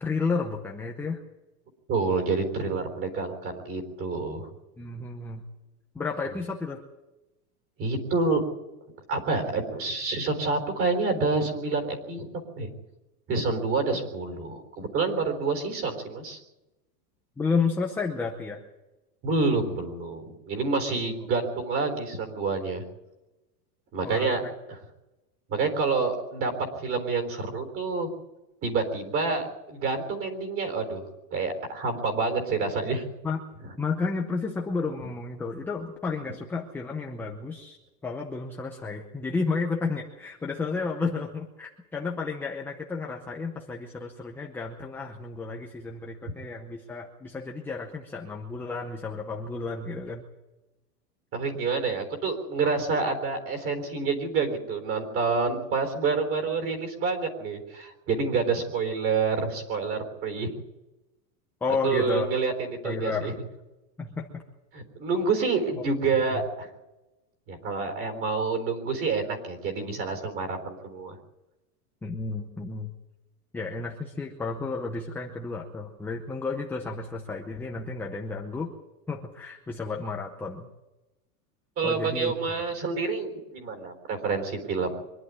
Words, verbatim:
Thriller bukan ya itu ya? Betul, jadi thriller menegangkan gitu. Mhm. Berapa episode itu? Itu apa ya? ep- Season satu kayaknya ada sembilan episode deh. Season dua ada sepuluh. Kebetulan baru dua season sih, Mas. Belum selesai berarti ya? Belum, belum. Ini masih gantung lagi season dua-nya. Wah, Makanya keren. makanya kalau dapat film yang seru tuh tiba-tiba gantung endingnya. Aduh, kayak hampa banget sih rasanya. Ma- makanya persis aku baru ngomong itu. Itu paling nggak suka film yang bagus kalau belum selesai. Jadi makanya aku tanya, udah selesai apa belum? Karena paling nggak enak itu ngerasain pas lagi seru-serunya gantung, ah nunggu lagi season berikutnya yang bisa bisa jadi jaraknya bisa enam bulan, bisa berapa bulan gitu kan. Tapi gimana ya, aku tuh ngerasa ada esensinya juga gitu nonton pas baru-baru rilis banget nih. Jadi nggak ada spoiler, spoiler free. Oh Aku gitu, ngeliatin itu aja spoiler. sih. Nunggu sih juga, ya kalau yang mau nunggu sih enak ya. Jadi bisa langsung maraton semua. Mm-mm, mm-mm. Ya enaknya sih kalau aku lebih suka yang kedua tuh. Lebih nunggu aja tuh sampai selesai. Jadi nanti nggak ada yang ganggu, bisa buat maraton. Oh Kalau Bang jadi Yoma sendiri gimana preferensi film?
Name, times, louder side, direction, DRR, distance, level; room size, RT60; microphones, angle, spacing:
voice 1, 0.0-1.2 4.8-5.5 5.9-6.8 17.4-18.6 20.9-21.0 24.0-24.5 33.2-33.4 33.8-37.8 38.0-50.2 61.6-62.3 62.8-63.3 64.0-64.4 72.0-72.9 73.5-78.7 79.1-80.7 81.8-82.4, left 4 dB, 5° left, 0 dB, 0.7 m, -32 dB
voice 2, 1.9-4.5 7.8-8.4 9.1-12.3 12.5-12.7 13.3-16.4 19.2-22.8 23.9-24.4 25.5-28.1 28.6-31.0 31.3-33.0 51.3-60.5 61.8-63.3 64.7-66.7 67.5-71.2 81.8-85.0, right 4 dB, 30° right, 6 dB, 3.9 m, -28 dB
24.5 x 11.0 x 9.6 m, 1.0 s
supercardioid pair, 170°, 47 cm